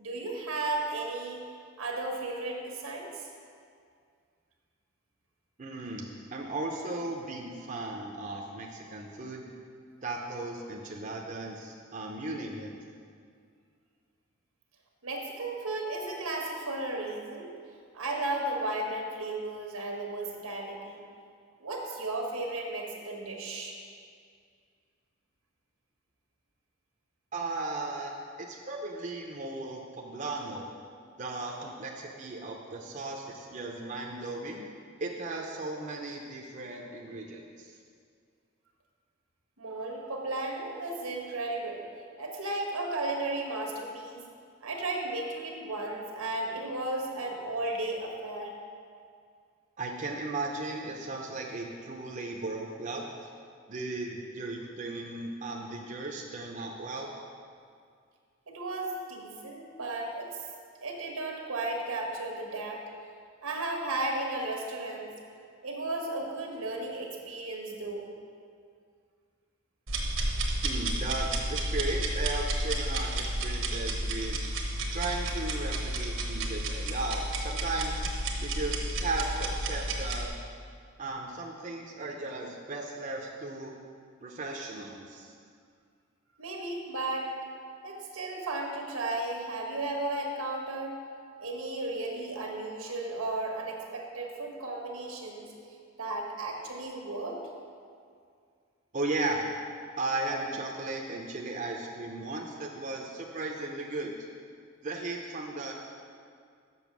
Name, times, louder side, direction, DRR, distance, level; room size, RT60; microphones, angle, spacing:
voice 1, 0.0-1.4 1.8-3.3 15.0-17.5 17.9-21.0 21.6-23.8 39.6-41.8 42.2-44.2 44.6-48.5 58.5-60.3 60.8-62.8 63.4-65.1 65.6-68.1 86.4-87.3 87.8-91.0 91.4-95.5 96.0-97.4, right 2 dB, 90° right, 1 dB, 1.4 m, -34 dB
voice 2, 5.6-9.5 10.0-12.7 27.3-30.7 31.2-34.7 35.0-37.8 49.8-53.1 53.7-57.2 70.6-78.0 78.4-80.3 81.0-83.7 84.2-85.3 98.9-99.4 100.0-104.1 104.8-105.7, right 2 dB, 35° right, 0 dB, 0.6 m, -36 dB
sound 1, 69.9-80.3, right 1 dB, 65° right, 1.0 m, -31 dB
7.1 x 6.1 x 6.1 m, 2.2 s
head